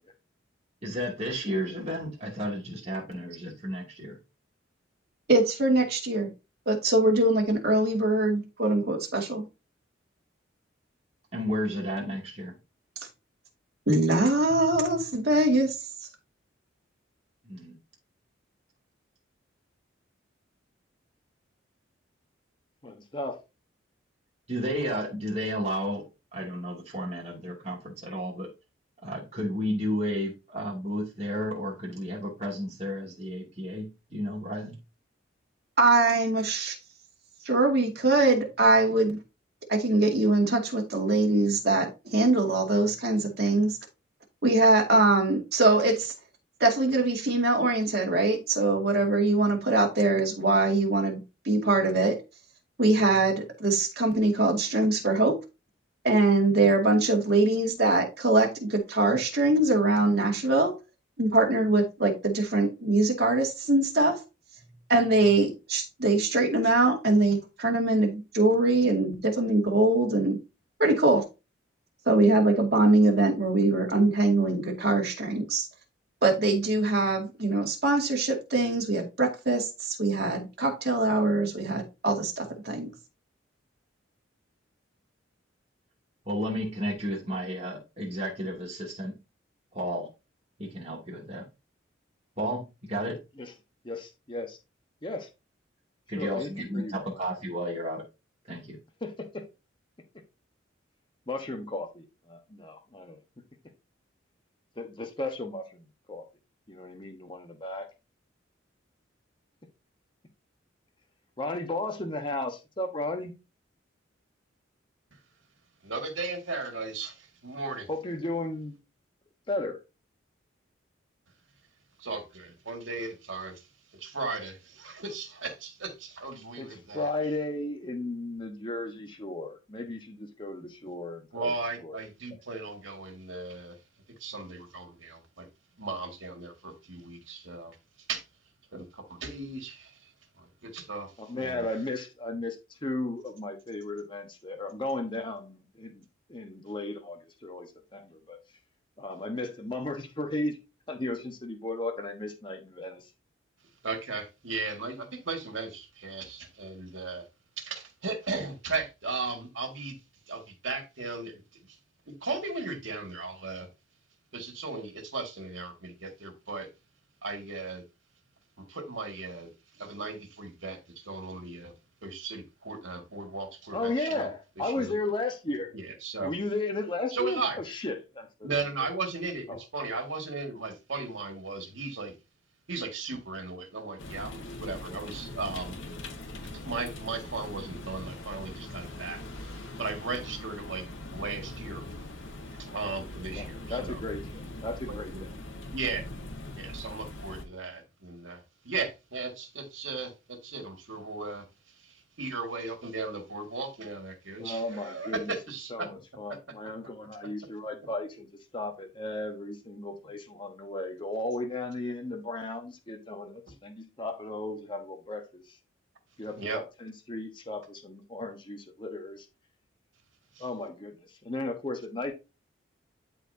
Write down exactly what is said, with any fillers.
Is that this year's event? I thought it just happened, or is it for next year? It's for next year, but so we're doing like an early bird, quote unquote, special. And where's it at next year? Las Vegas. Hmm. Fun stuff. Do they uh, do they allow? I don't know the format of their conference at all, but uh, could we do a uh, booth there, or could we have a presence there as the A P A? Do you know, Riley? I'm sure we could. I would. I can get you in touch with the ladies that handle all those kinds of things. We have, um, so it's definitely going to be female oriented, right? So whatever you want to put out there is why you want to be part of it. We had this company called Strings for Hope, and they're a bunch of ladies that collect guitar strings around Nashville and partnered with like the different music artists and stuff. And they they straighten them out and they turn them into jewelry and dip them in gold, and pretty cool. So we had like a bonding event where we were untangling guitar strings. But they do have, you know, sponsorship things. We had breakfasts, we had cocktail hours, we had all this stuff and things. Well, let me connect you with my uh, executive assistant, Paul. He can help you with that. Paul, you got it? Yes, yes, yes. Yes. Could sure, you also get me a cup of coffee while you're out? Thank you. Mushroom coffee. Uh, no, I don't. the, the special mushroom coffee. You know what I mean? The one in the back. Ronnie Boss in the house. What's up, Ronnie? Another day in paradise. Good morning. Hope you're doing better. It's all good. One day at a time. It's Friday. It's, it's, it's, it's Friday in the Jersey Shore. Maybe you should just go to the shore. Well, I, shore. I do plan on going, uh, I think Sunday we're going down. My mom's down there for a few weeks. Uh, spend a couple of days. Good stuff. Oh, man, I missed I missed two of my favorite events there. I'm going down in, in late August, early September, but um, I missed the Mummers Parade on the Ocean City Boardwalk, and I missed Night in Venice. Okay, yeah, I think Night in Venice passed, and uh, in fact, um, I'll be I'll be back down there. Call me when you're down there. I'll uh, because it's only it's less than an hour for me to get there, but I uh, I'm putting my uh, I have a ninety-three vet that's going on the uh, Ocean City port, uh, boardwalks. Oh yeah, I was year. there last year. Yeah, so were you there in it last so year? So was I. Oh shit. That's no, no, no, I wasn't in it. It's funny, I wasn't in it. My buddy of mine was. He's like. He's like super into it, and I'm like, yeah, whatever. I was, um, my my farm wasn't done. I finally just got it back, but I registered it like last year, um, for this yeah, year. That's so. a great, that's a great thing. Yeah, yeah. So I'm looking forward to that, and uh, yeah, yeah. It's that's uh, that's it. I'm sure we'll uh, eat our way up and down the boardwalk. You know how that goes. Oh my goodness, it's so much fun. My uncle and I used to ride bikes and just stop at every single place along the way. Go all the way down to the end of Brown's, get donuts, then you stop at O's, have a little breakfast. Get up to yep. tenth Street, stop with some orange juice at Litter's. Oh my goodness. And then of course at night,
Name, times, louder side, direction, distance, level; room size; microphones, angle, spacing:
voice 1, 0.8-4.2 11.3-12.5 17.4-17.7 24.5-26.0 26.3-28.5 29.0-34.8 86.3-89.1 89.7-90.1 90.6-91.4 92.4-93.2 96.1-98.0 98.5-98.8, equal, 35° right, 2.7 m, -32 dB
voice 2, 5.3-6.3 6.7-9.4 13.9-15.7 35.8-36.8 37.5-39.2 39.7-43.8 44.4-46.1 46.6-51.2 51.5-52.2 52.8-55.4 56.0-60.7 61.2-64.2 64.9-70.4 70.8-71.2 72.1-75.7 76.2-82.9, right 2 dB, 55° right, 2.2 m, -23 dB
voice 3, 22.8-23.4 93.4-93.5 93.8-94.6 95.0-95.3 96.1-97.2 99.0-99.4 101.3-103.2 104.8-105.8 106.1-106.2 106.7-107.9 111.4-113.3 117.9-118.8 119.5-119.8 126.5-131.5 131.8-132.0 141.2-142.6 142.8-146.0 146.3-148.4 149.0-150.6 150.9-153.0 173.7-175.7 176.2-177.4 177.7-178.5 179.5-179.6 193.3-195.3 204.4-205.3 205.7-208.3 208.5-215.6 216.2-219.2 220.4-222.1, left 2 dB, 25° left, 1.1 m, -35 dB
voice 4, 115.8-117.9 122.0-123.7 124.0-127.1 131.3-133.8 134.2-135.5 135.8-137.8 138.1-138.2 138.7-140.1 140.4-141.7 153.8-157.2 157.6-160.0 160.3-161.4 162.2-163.7 164.3-166.7 167.2-167.8 168.7-169.5 169.7-171.7 172.0-174.3 174.6-174.9 175.7-176.3 177.1-177.6 178.4-182.1 182.7-185.8 186.6-190.9 191.1-191.8 192.6-194.0 194.9-195.2 195.7-196.0 196.5-201.4 201.8-205.9 216.4-216.6 220.4-220.5, right 3 dB, 85° right, 2.1 m, -36 dB
sound 1, 184.0-197.4, left 1 dB, 90° left, 1.7 m, -41 dB
12.0 x 4.5 x 2.8 m
head